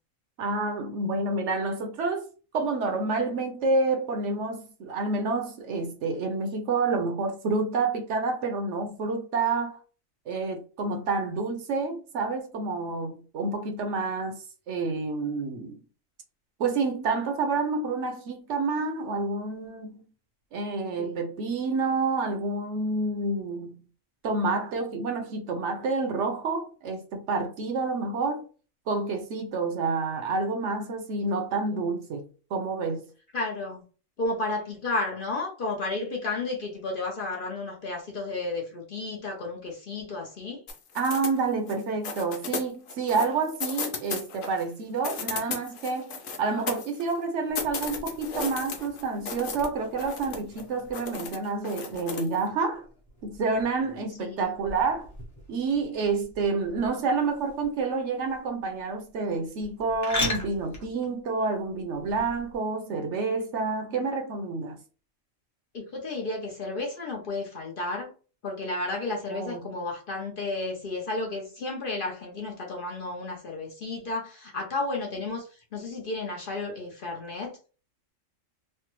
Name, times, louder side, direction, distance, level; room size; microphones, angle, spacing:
voice 1, 0.4-2.3 2.5-9.8 10.3-14.4 14.7-15.8 16.6-20.1 20.5-23.8 24.2-28.4 28.9-33.1 40.9-52.9 53.2-55.1 55.5-64.8 69.3-69.7, right 3 dB, 65° right, 0.9 m, -29 dB
voice 2, 31.4-31.8 33.3-33.8 34.2-40.6 54.2-54.5 65.7-68.1 68.4-77.6, left 2 dB, 50° left, 0.7 m, -32 dB
sound 1, 40.7-41.8 42.0-44.6 44.9-47.2 47.6-49.7 50.0-50.6 50.9-52.3, left 4 dB, 85° left, 1.1 m, -35 dB
sound 2, 47.5-62.6, left 1 dB, 20° left, 0.6 m, -40 dB
3.3 x 2.1 x 2.9 m
omnidirectional pair, 1.3 m